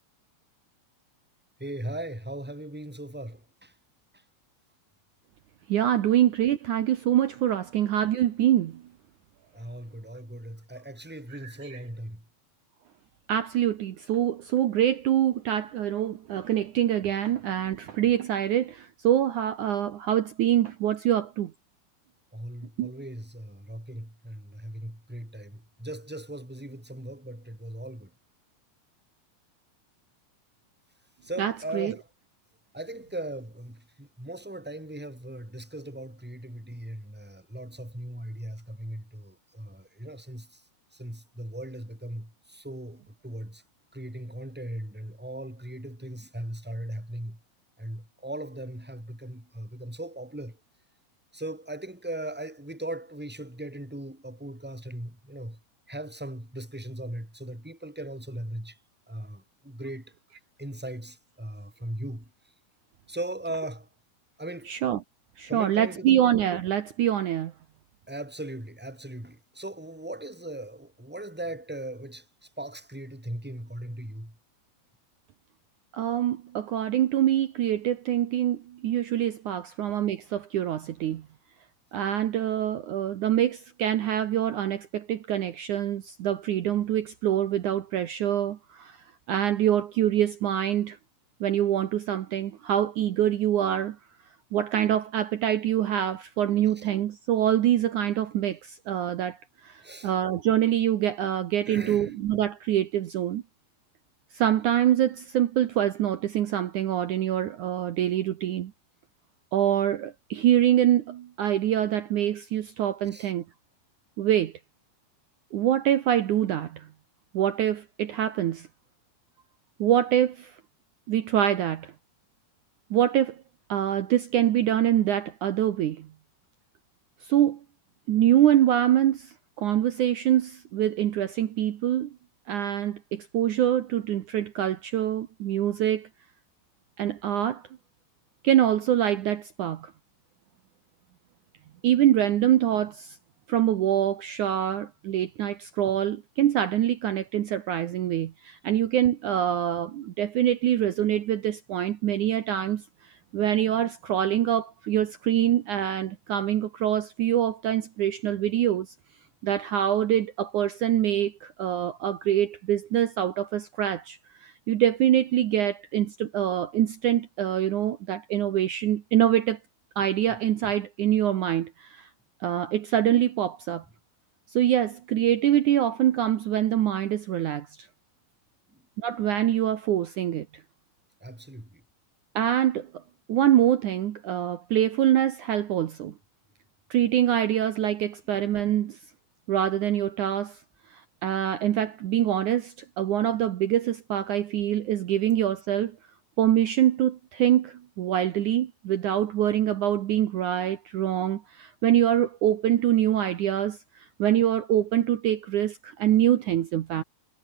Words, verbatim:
Hey, hi, how have you been so far? Yeah, doing great. Thank you so much for asking. How have you been? All good, all good. It's, I, actually, it's been so long time. Absolutely. It's so so great to start, uh, you know, uh, connecting again and pretty excited. So how uh, how it's been? What's you up to? All, always uh, rocking and having great time. Just just was busy with some work, but it was all good. So, That's uh, great. I think uh, most of the time we have uh, discussed about creativity and uh, lots of new ideas coming into uh, you know since since the world has become so towards creating content and all creative things have started happening and all of them have become uh, become so popular. So I think uh, I we thought we should get into a podcast and you know have some discussions on it so that people can also leverage uh, great insights uh, from you. So uh, I mean, Sure. Sure. coming coming Let's to be the on air. Let's be on air. absolutely absolutely. So what is uh, what is that uh, which sparks creative thinking according to you? Um, according to me, creative thinking usually sparks from a mix of curiosity. And uh, uh, the mix can have your unexpected connections, the freedom to explore without pressure, and your curious mind when you want to something, how eager you are, what kind of appetite you have for new things. So all these are kind of mix uh, that uh, generally you get uh, get into that creative zone. Sometimes it's simple twice noticing something odd in your uh, daily routine or hearing an idea that makes you stop and think, wait, what if I do that? What if it happens? What if we try that? What if uh, this can be done in that other way? So, new environments, conversations with interesting people, and exposure to different culture, music, and art can also light that spark. Even random thoughts from a walk, shower, late night scroll can suddenly connect in surprising way. And you can uh, definitely resonate with this point many a times when you are scrolling up your screen and coming across few of the inspirational videos that how did a person make uh, a great business out of a scratch. You definitely get inst- uh, instant uh, you know that innovation innovative idea inside in your mind. Uh, it suddenly pops up. So, yes, creativity often comes when the mind is relaxed, not when you are forcing it. Absolutely. And uh, one more thing, uh, playfulness help also. Treating ideas like experiments rather than your tasks. Uh, in fact, being honest, uh, one of the biggest spark I feel is giving yourself permission to think wildly without worrying about being right, wrong. When you are open to new ideas, when you are open to take risk and new things, in fact.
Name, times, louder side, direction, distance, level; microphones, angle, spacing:
voice 1, 1.6-3.7 9.5-12.2 22.3-28.1 31.2-32.1 32.7-40.6 40.9-43.6 43.9-47.4 47.8-50.6 51.3-55.6 55.9-58.8 59.1-60.1 60.6-62.3 63.1-63.9 64.4-64.7 65.5-66.2 68.1-72.3 72.6-74.3 99.8-100.1 101.7-102.1 113.1-113.3 178.7-178.8 181.2-181.8, right 1 dB, ahead, 5.4 m, -38 dB
voice 2, 5.7-8.8 11.3-11.8 13.3-21.5 22.8-22.9 31.4-31.9 64.7-65.0 65.4-67.5 75.9-81.2 81.9-89.0 89.3-91.0 91.4-94.0 94.5-99.4 99.6-103.4 104.3-108.7 109.5-113.4 114.2-114.5 115.5-116.9 117.3-118.7 119.8-120.5 121.1-121.9 122.9-123.4 123.7-126.1 127.3-127.6 128.1-132.1 132.5-136.1 137.0-137.6 138.4-139.9 141.8-143.2 143.5-152.8 153.3-158.9 159.4-169.6 170.0-172.1 172.4-173.8 174.5-177.7 179.0-180.5 182.4-182.9 183.3-186.1 186.9-189.0 189.5-190.6 190.9-196.0 196.4-203.8 204.2-207.0, right 11 dB, 70° right, 2.0 m, -25 dB
omnidirectional pair, 4.8 m